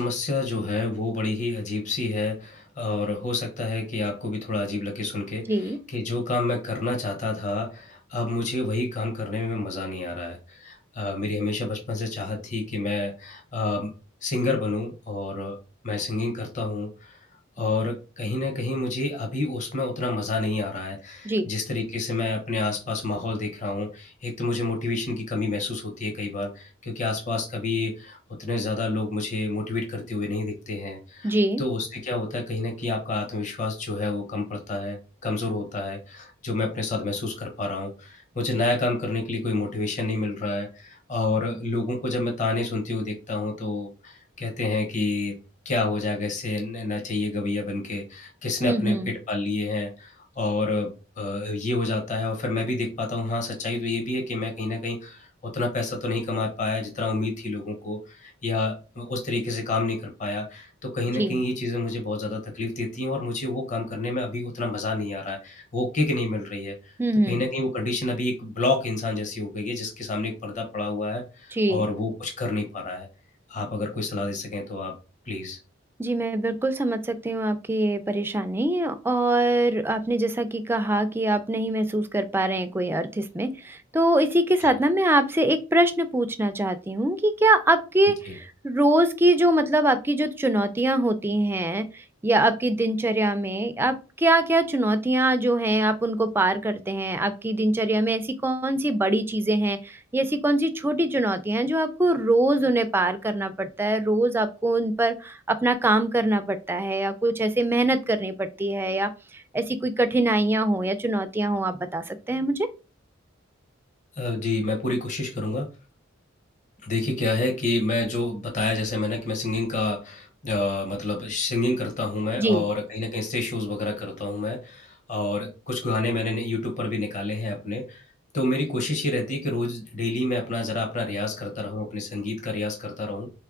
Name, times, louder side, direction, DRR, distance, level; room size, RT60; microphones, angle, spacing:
voice 1, 0.0-13.9 14.2-15.6 15.8-17.3 17.6-45.3 45.6-66.9 67.3-73.1 73.5-74.9 75.2-75.6 88.2-88.3 114.2-115.7 116.8-128.0 128.3-133.3, left 2 dB, 35° left, 2 dB, 0.9 m, -28 dB
voice 2, 31.2-31.6 48.6-49.1 61.1-61.4 67.0-67.4 71.5-71.8 76.0-112.7 122.4-122.7, right 1 dB, 10° right, 9 dB, 0.3 m, -23 dB
3.3 x 3.2 x 3.7 m, 0.32 s
head